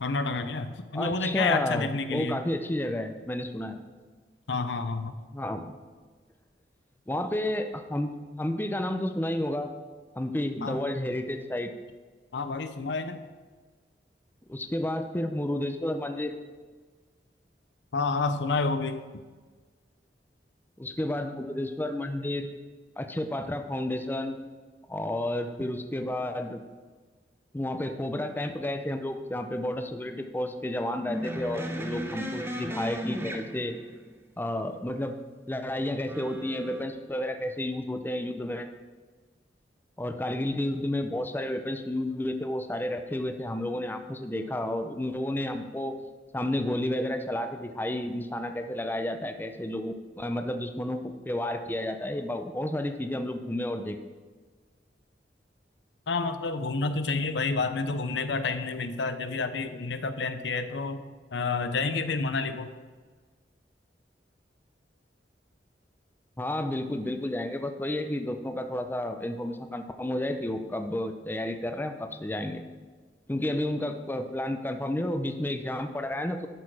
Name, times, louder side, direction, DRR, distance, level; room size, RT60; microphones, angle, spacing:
voice 1, 0.0-2.4 4.5-5.1 10.6-10.8 12.3-13.2 17.9-19.0 56.1-61.0 61.3-62.7, left 4 dB, 80° left, 10 dB, 0.7 m, -29 dB
voice 2, 0.9-3.8 5.3-5.7 7.1-8.1 8.4-9.7 10.2-11.7 14.5-16.3 20.8-22.5 23.0-24.4 24.9-26.6 27.5-33.8 34.4-35.2 35.5-38.7 40.0-46.0 46.3-54.0 66.4-72.6 73.3-76.5, left 1 dB, 10° left, 7 dB, 0.6 m, -31 dB
sound 1, 31.1-34.0 36.1-36.8, equal, 15° right, 0.9 m, -35 dB
12.0 x 6.4 x 4.7 m, 1.4 s
head